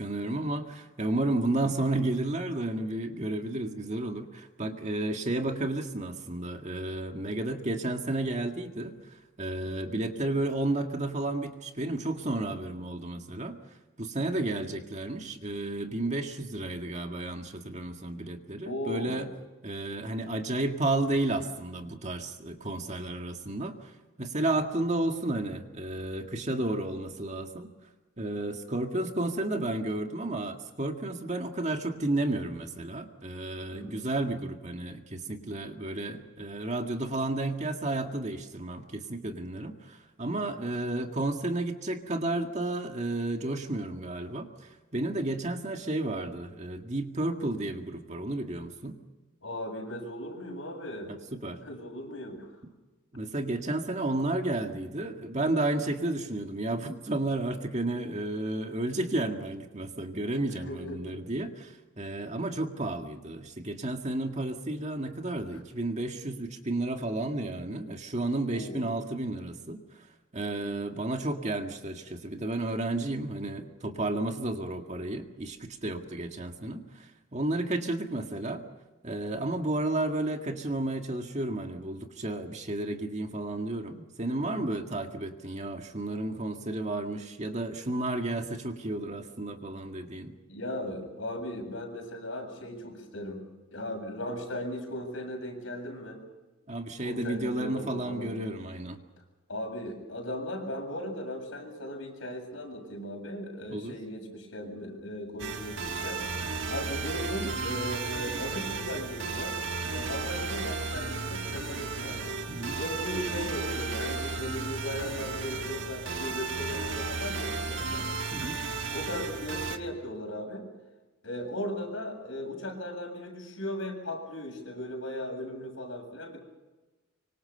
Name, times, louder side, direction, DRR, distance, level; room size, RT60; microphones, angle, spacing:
voice 1, 0.0-13.6 14.0-19.3 19.6-23.8 24.2-27.7 28.2-49.0 51.1-51.6 53.1-70.1 70.3-78.6 79.0-90.3 96.7-99.0 103.7-104.0 112.5-112.8 118.3-118.6, right 2 dB, 35° right, 4 dB, 1.9 m, -32 dB
voice 2, 18.7-19.2 33.7-33.9 49.4-51.1 51.5-52.5 60.7-61.2 65.5-65.6 68.5-68.8 90.5-93.4 93.7-96.2 97.0-98.3 99.5-106.2 106.7-109.6 109.9-112.2 112.8-118.0 118.9-120.7 121.2-126.4, left 1 dB, 70° left, 2 dB, 7.7 m, -37 dB
sound 1, 105.4-119.8, right 4 dB, 60° right, 1.7 m, -34 dB
25.5 x 24.5 x 5.7 m, 1.2 s
head